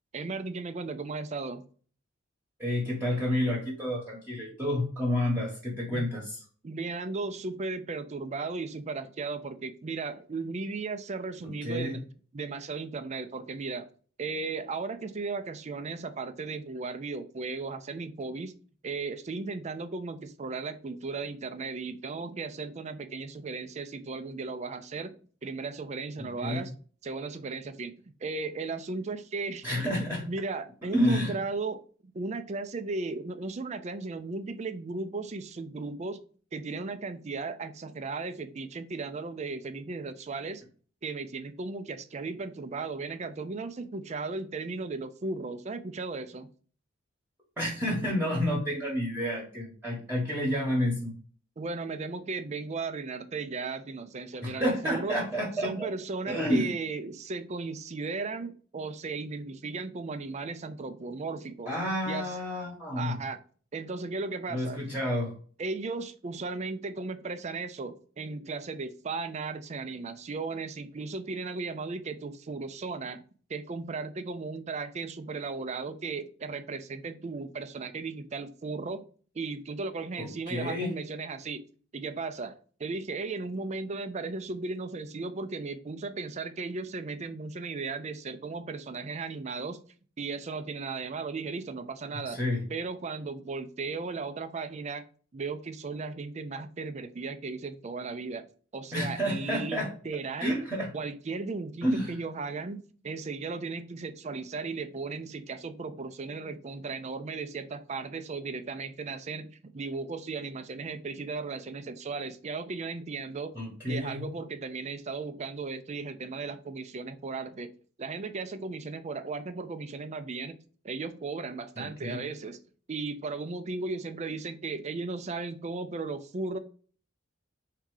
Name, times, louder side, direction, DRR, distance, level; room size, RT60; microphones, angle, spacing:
voice 1, 0.1-1.6 5.9-6.1 6.6-12.0 12.3-13.9 14.2-18.5 18.8-25.1 25.4-26.7 27.0-28.0 28.2-31.8 32.1-36.2 36.5-40.6 41.0-46.5 51.6-55.2 55.6-61.7 62.1-62.4 62.9-63.4 63.7-64.8 65.6-73.2 73.5-79.0 79.3-81.6 81.9-89.8 90.2-92.4 92.7-95.0 95.3-98.5 98.7-100.6 100.9-113.5 113.9-117.7 118.0-120.6 120.8-122.6 122.9-126.6, right 4 dB, 35° right, 10 dB, 0.4 m, -36 dB
voice 2, 2.6-6.4 11.4-12.0 26.2-26.6 29.6-30.3 30.9-31.4 47.6-51.1 54.4-55.9 56.3-56.7 61.7-63.1 64.5-65.3 80.2-80.9 92.3-92.6 98.9-99.9 100.4-100.9 101.8-102.1 113.5-114.2 121.8-122.2, equal, 10° right, -4 dB, 1.1 m, -30 dB
3.6 x 2.8 x 4.7 m, 0.42 s
head